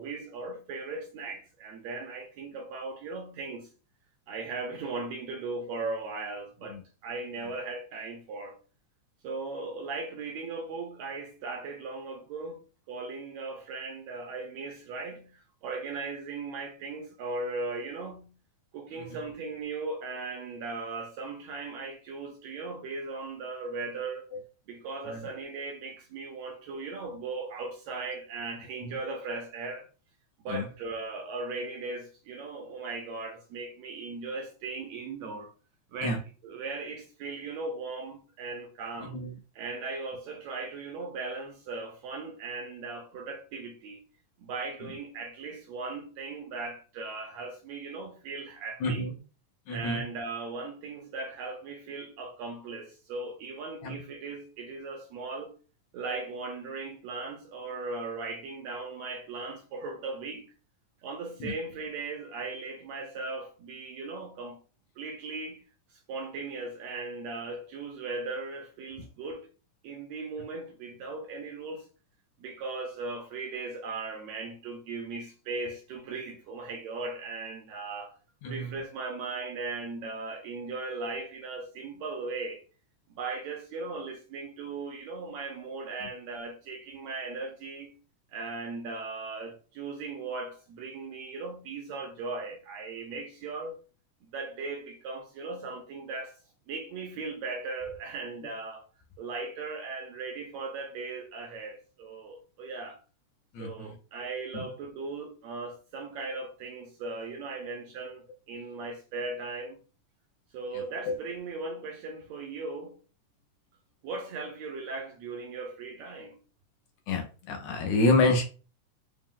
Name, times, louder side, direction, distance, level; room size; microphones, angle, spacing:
voice 1, 0.0-3.7 4.3-8.6 9.2-18.3 18.7-24.3 24.7-29.9 30.4-35.5 35.9-39.1 39.5-44.0 44.4-49.2 49.7-55.5 55.9-60.5 61.0-64.6 65.0-65.6 65.9-69.5 69.8-71.9 72.4-78.2 78.5-82.6 83.1-87.9 88.3-93.8 94.2-96.4 96.7-98.8 99.2-103.0 103.6-109.8 110.5-113.0 114.0-116.4, right 3 dB, 75° right, 1.6 m, -38 dB
voice 2, 39.0-39.3 48.8-49.1 49.7-50.0 53.8-54.0 61.4-61.5 78.4-78.7 103.5-103.9 104.5-104.7 111.1-111.2 117.1-118.4, left 2 dB, 75° left, 1.7 m, -28 dB
4.9 x 2.1 x 3.6 m
omnidirectional pair, 3.5 m